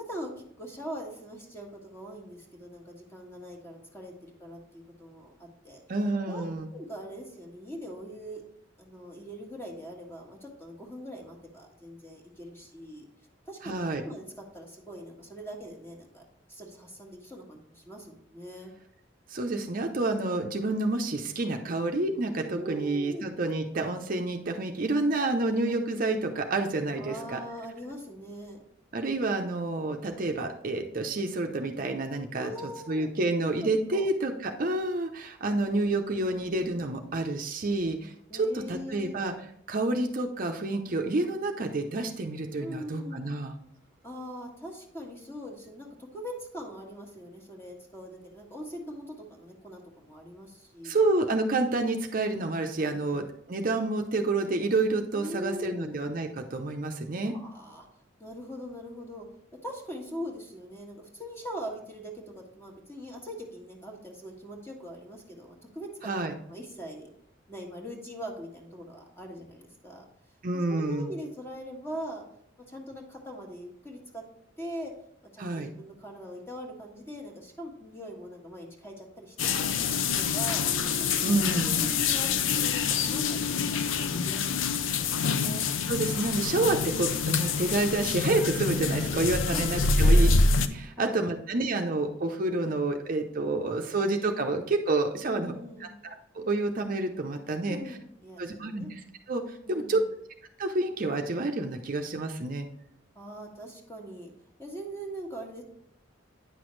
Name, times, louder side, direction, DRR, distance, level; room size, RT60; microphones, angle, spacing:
voice 1, 0.0-5.8 6.3-6.5 6.7-8.4 8.8-13.0 13.5-16.2 16.5-18.7 22.5-23.2 25.2-25.8 27.0-28.6 32.4-33.1 33.4-34.1 38.3-39.2 42.5-43.3 44.0-51.0 55.2-56.0 57.3-57.9 58.2-59.3 59.6-66.2 66.5-67.1 67.5-70.0 70.5-72.2 72.7-74.2 74.6-74.9 75.3-80.7 81.0-81.2 81.5-85.6 88.8-89.2 89.5-90.3 91.0-91.4 95.2-96.0 97.6-98.9 99.6-100.1 103.1-104.3 104.6-105.6, equal, 15° left, 1 dB, 1.5 m, -42 dB
voice 2, 5.9-6.7 13.6-14.0 19.3-27.4 28.9-39.3 39.7-43.6 50.8-57.3 66.0-66.3 70.4-71.1 75.4-75.7 81.2-81.8 85.9-90.3 90.6-95.5 95.8-98.0 98.4-99.0 99.3-100.0 100.6-102.7, right 2 dB, 45° right, 4 dB, 0.6 m, -29 dB
sound 1, 79.4-90.7, left 4 dB, 80° left, 0.6 m, -26 dB
9.4 x 6.1 x 3.1 m, 0.73 s
head